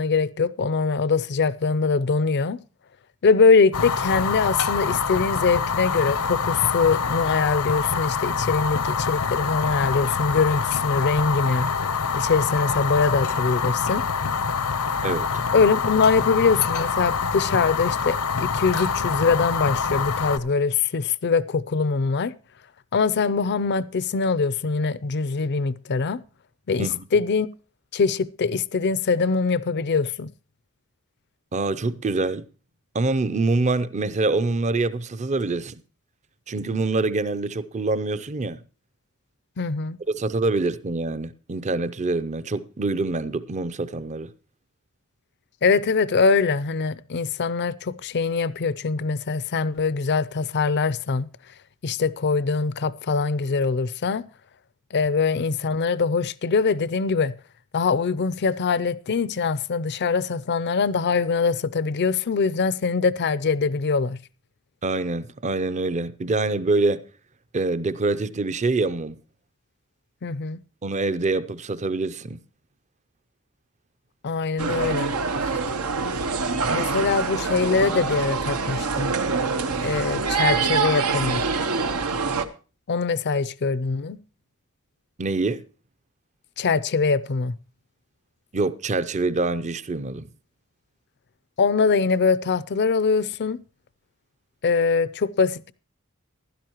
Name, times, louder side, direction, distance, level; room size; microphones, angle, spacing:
voice 1, 0.0-2.6 3.2-11.7 12.1-14.1 15.5-22.3 22.9-26.2 26.7-27.5 27.9-30.3 39.6-40.0 45.6-51.3 51.8-54.3 54.9-57.3 57.7-64.2 70.2-70.6 74.2-75.1 76.7-79.1 79.8-81.4 82.9-84.2 86.6-87.5 91.6-93.6 94.6-95.7, left 4 dB, 50° left, 0.5 m, -23 dB
Fire, 3.7-20.4, left 5 dB, 75° left, 0.8 m, -25 dB
voice 2, 31.5-32.4 32.9-35.8 36.5-38.6 40.1-44.3 64.8-67.0 67.5-69.2 70.8-72.4 85.2-85.6 88.5-90.3, right 3 dB, 35° right, 0.6 m, -25 dB
sound 1, 74.6-82.4, right 4 dB, 90° right, 1.0 m, -25 dB
15.5 x 12.0 x 3.0 m
head